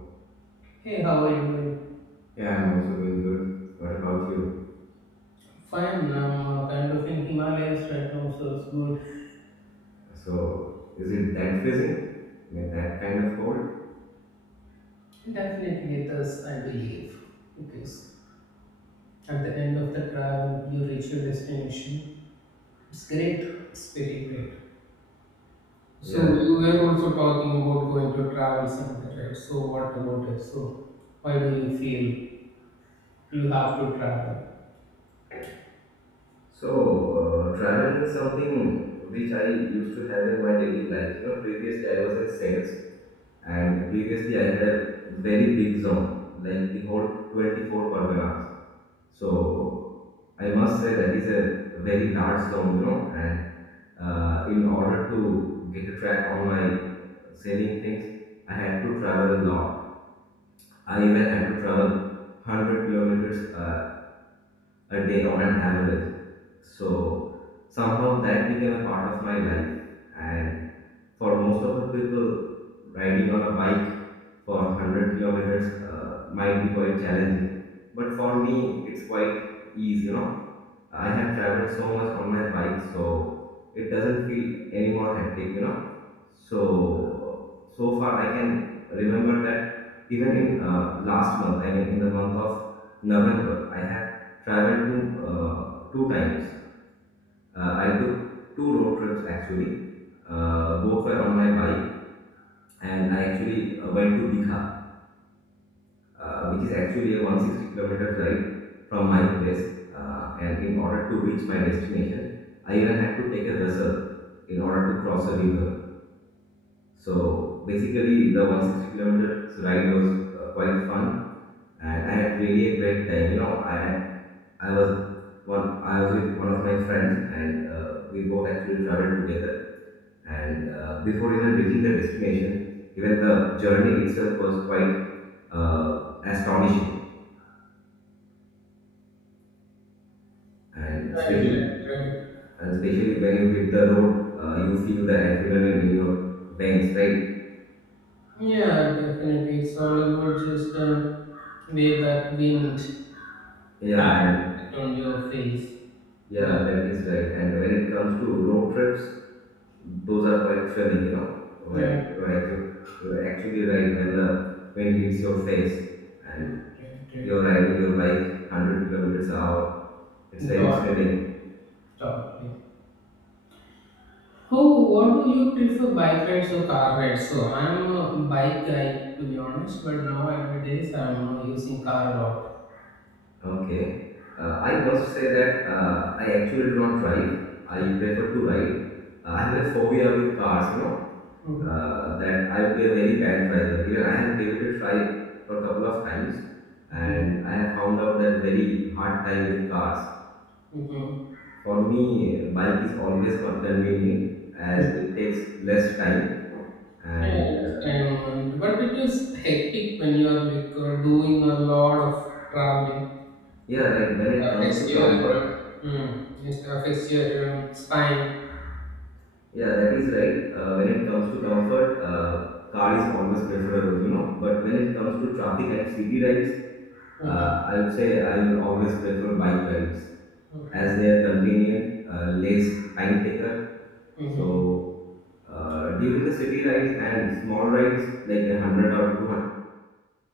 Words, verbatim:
Hey, how are you doing? Yeah, I'm also doing good. What about you? Fine, I'm uh, kind of in Himalayas right now, so it's good. So, is it that freezing? I mean, that kind of cold? Definitely it is, I believe, because at the end of the travel, you reach your destination. It's great, it's very great. So, Yeah, you were also talking about going to travel somewhere, right? So, what about it? So, why do you feel you have to travel? So, uh, traveling is something which I used to have in my daily life. You know, previously I was in sales, and previously I had a very big zone, like the whole twenty-four Parganas. So, I must say that is a very large zone, you know, and uh, in order to get a track on my selling things, I had to travel a lot. I even had to travel one hundred kilometers uh, a day on an average. So somehow that became a part of my life. And for most of the people, riding on a bike for one hundred kilometers uh, might be quite challenging. But for me, it's quite easy, you know. I have traveled so much on my bike, so it doesn't feel any more hectic, you know. So so far, I can remember that even in uh, last month, I mean in the month of November, I have traveled to uh, two times. Uh, I took two road trips actually. Uh, both were on my bike, and I actually uh, went to Dikha, uh, which is actually a one hundred sixty kilometers ride from my place. Uh, and in order to reach my destination, I even had to take a vessel in order to cross a river. So basically, the one hundred sixty kilometers ride was uh, quite fun, and I had really a great time. You know, I had I was one I was with one of my friends, and uh, we both actually traveled together. And uh, before even reaching the destination, even the journey itself was quite uh, astonishing. And Right, especially right, right. and especially when you hit the road, uh, you feel the adrenaline in your veins, right? Yeah, definitely. It's all about just um, where that wind Yeah, and hit on your face. yeah, Yeah. that is right. And when it comes to road trips, those are quite thrilling, you know, when Right, you actually, you actually ride when the wind hits your face and right, right. you're riding your bike one hundred kilometers an hour. It's very Got thrilling. totally. Oh, what do you prefer, bike rides or car rides? So I'm a bike guy to be honest, but nowadays I'm uh, using car a lot. Okay. Uh, I must say that uh, I actually do not drive. I prefer to ride. Uh, I have a phobia with cars, you know, Mhm. uh, that I would be a very bad driver. Even I have given it a try for a couple of times, and I have found out that very hard time with cars. Mhm. For me, bike is always more convenient as it takes less time and Yeah, it's uh, kind of annoying. But it is hectic when you are like uh, doing a lot of traveling. yeah, right. When it comes to Affects your comfort, mm, it affects your um, spine. yeah, that is right. Uh, when it comes to comfort, uh, car is always preferable, you know. But when it comes to traffic and city rides, uh, Mhm. I would say I will always prefer bike rides as they are convenient, uh, less time taker. Mhm. So uh, during the city rides and small rides like a hundred or two hundred.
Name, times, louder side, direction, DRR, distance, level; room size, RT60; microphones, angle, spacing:
voice 1, 0.8-1.7 5.7-9.1 15.2-17.0 17.7-18.0 19.3-22.0 23.1-24.4 26.0-30.7 31.2-32.1 33.3-34.4 141.1-142.1 148.3-151.0 151.3-152.9 153.1-153.3 154.0-154.1 154.7-155.6 156.4-156.6 161.7-162.4 162.8-163.0 166.3-167.3 170.4-170.8 172.0-172.5 174.5-182.3 191.4-191.8 197.0-197.2 200.7-201.1 204.7-204.8 207.2-212.1 212.5-213.0 214.4-215.4 215.8-218.3 227.2-227.5 230.5-230.9 234.1-234.6, equal, 80° left, -7 dB, 1.4 m, -25 dB
voice 2, 2.4-3.5 3.8-4.5 10.3-10.7 11.0-12.0 12.5-13.6 26.0-26.4 35.3-35.5 36.6-42.7 43.4-48.4 49.2-49.8 50.4-53.4 54.0-56.8 57.4-58.0 58.5-59.7 60.9-62.0 62.4-63.8 64.9-66.0 66.8-67.2 67.8-69.7 70.1-70.6 71.2-72.4 72.9-73.9 74.5-77.5 77.9-79.4 79.7-80.3 80.9-83.3 83.7-85.8 86.5-87.4 87.8-88.6 88.9-89.6 90.1-92.6 93.0-94.0 94.5-96.4 97.5-98.2 98.6-99.7 100.2-101.9 102.8-104.6 106.2-108.5 108.9-109.6 109.9-112.3 112.6-114.0 114.5-115.7 117.1-121.1 121.8-124.0 124.6-125.1 125.5-129.5 130.2-132.6 133.0-135.0 135.5-136.9 140.7-141.7 142.6-146.2 146.6-147.2 153.8-154.5 156.3-159.1 159.8-162.6 163.0-164.4 164.7-165.8 166.2-166.5 167.2-169.7 170.3-171.2 182.7-182.8 183.4-183.9 184.2-187.4 187.6-188.8 189.2-191.0 191.6-195.1 195.5-196.3 196.9-200.0 201.3-204.3 204.5-206.6 207.0-207.9 210.8-211.0 212.3-212.4 213.7-215.5 215.8-216.0 218.5-218.7 219.5-222.4 222.7-226.5 227.0-229.9 230.7-233.6 234.4-234.9 235.5-239.4, equal, 40° left, -7 dB, 0.6 m, -24 dB
3.1 x 2.3 x 4.0 m, 1.2 s
head